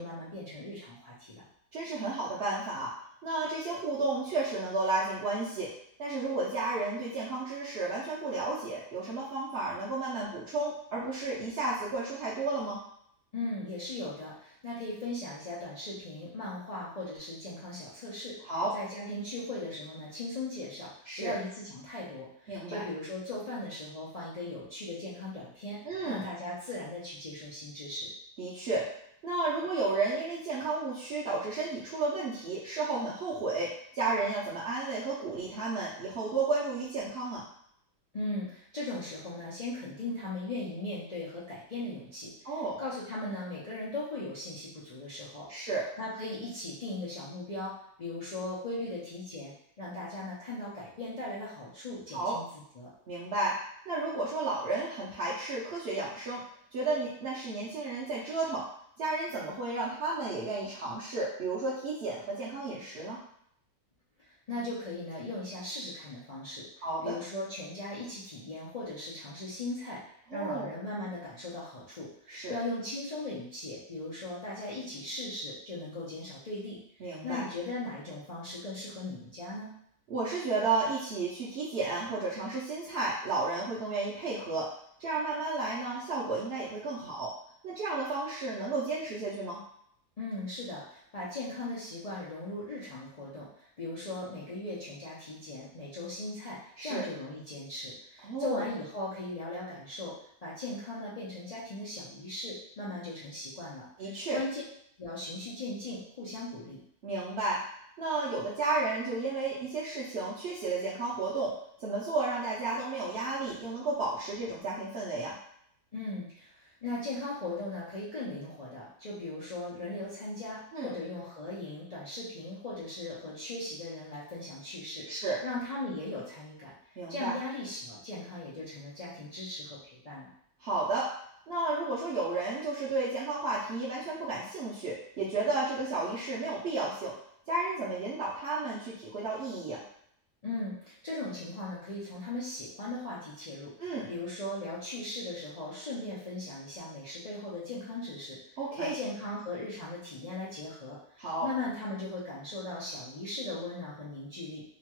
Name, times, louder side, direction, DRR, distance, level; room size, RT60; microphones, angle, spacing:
voice 1, 0.0-1.4 13.3-25.8 26.0-28.1 38.1-45.7 46.0-47.7 48.0-52.4 52.8-52.9 64.5-66.7 67.0-70.0 70.3-79.7 90.2-100.1 100.4-104.6 105.0-106.8 115.9-126.7 127.1-130.3 140.4-148.4 148.8-154.6, left 2 dB, 85° left, -10 dB, 0.3 m, -38 dB
voice 2, 1.7-2.9 3.2-5.7 6.0-12.8 18.4-18.7 21.1-21.4 22.5-22.8 25.8-26.2 28.4-28.8 29.2-37.4 42.4-42.8 45.5-45.8 52.1-52.4 53.1-53.5 53.9-56.4 56.7-58.6 59.0-63.2 66.8-67.2 70.3-70.8 72.3-72.6 77.0-77.5 80.1-84.7 85.0-87.3 87.6-89.6 96.8-97.0 98.2-98.7 104.0-104.4 107.0-107.6 108.0-111.5 111.8-115.4 120.7-120.9 125.1-125.4 127.0-127.4 130.6-131.1 131.5-137.1 137.5-139.8 143.8-144.1 148.6-148.9 151.2-151.5, right 3 dB, 60° right, -8 dB, 0.7 m, -32 dB
2.9 x 2.3 x 2.9 m, 0.69 s
omnidirectional pair, 1.6 m